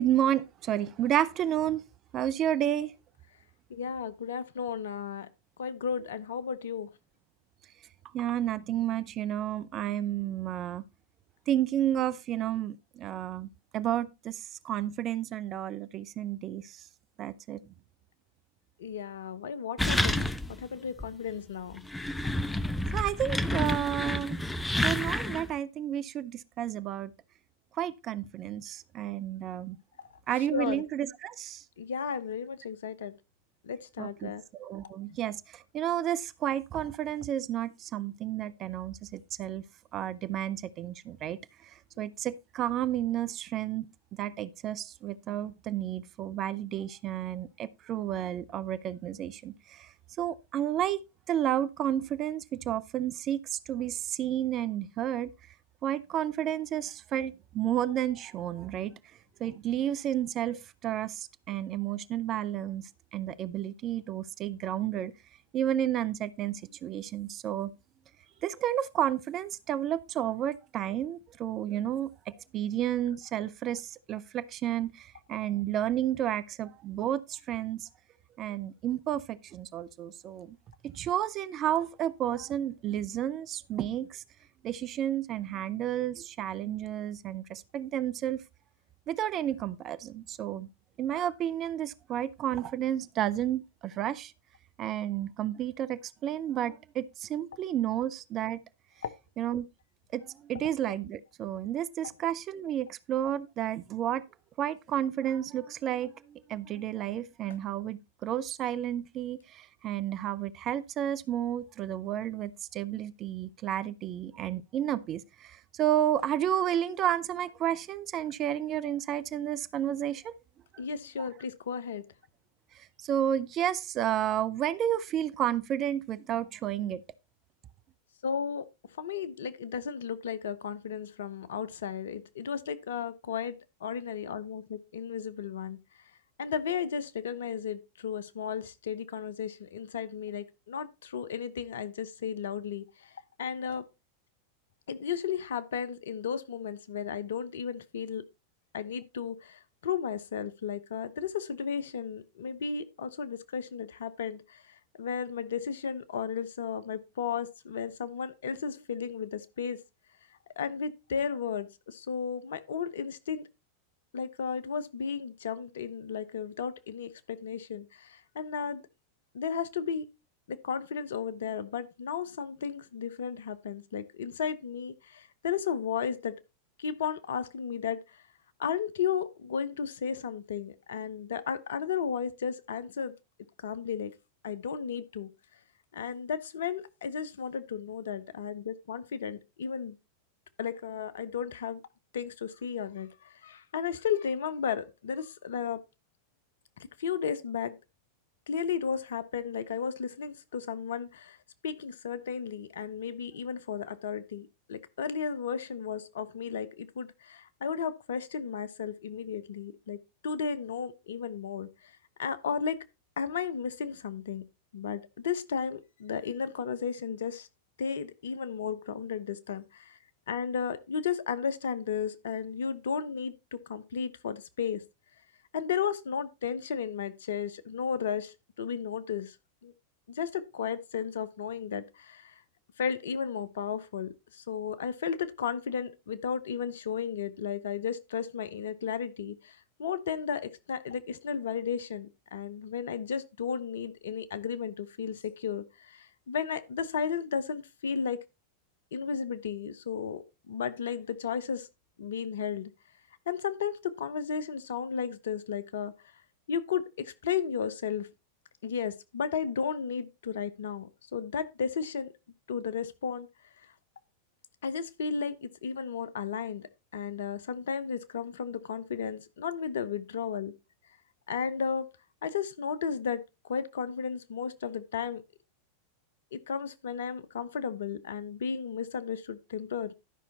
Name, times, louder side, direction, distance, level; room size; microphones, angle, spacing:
voice 1, 0.0-1.8 2.1-2.9 8.1-10.8 11.5-16.8 17.2-17.6 22.9-24.4 24.8-27.1 27.8-29.8 30.3-31.6 34.0-39.6 39.9-41.4 42.0-43.9 44.2-49.9 50.2-55.3 55.8-58.9 59.4-62.8 63.1-65.1 65.5-67.7 68.4-77.9 78.4-80.6 80.8-84.2 84.6-88.4 89.1-90.7 91.0-94.3 94.8-98.6 99.4-99.7 100.1-104.2 104.6-120.3 123.0-127.0, right 11 dB, 30° right, 0.7 m, -31 dB
voice 2, 3.7-5.3 5.6-6.9 18.8-20.3 20.6-21.8 30.0-30.1 30.4-30.8 31.8-33.1 33.6-34.4 99.0-99.1 100.5-100.6 120.8-122.0 128.2-128.7 129.0-135.8 136.4-143.1 143.4-143.8 144.9-148.2 148.7-159.8 160.6-163.4 164.1-168.8 169.3-170.1 170.5-176.3 176.8-178.2 178.6-183.1 183.6-184.1 184.4-185.3 185.9-189.9 190.6-191.8 192.1-195.8 197.0-197.8 198.5-201.4 201.6-210.0 210.2-211.7 212.2-212.8 213.2-214.5 214.7-217.5 217.8-220.0 220.3-224.8 225.5-229.3 229.6-229.7 230.1-232.4 232.8-248.2 248.9-251.7 252.0-252.7 253.3-255.9 256.5-258.1 258.6-262.1 262.5-263.3 264.6-270.5 271.3-271.9 272.2-273.2 273.5-275.2 276.3-279.9, left 7 dB, 60° left, 0.9 m, -34 dB
rolling-office-chair, 19.8-20.6 21.0-21.1 21.7-25.5, left 1 dB, 5° left, 0.6 m, -29 dB
12.0 x 5.7 x 4.2 m
figure-of-eight pair, 90°, 0 cm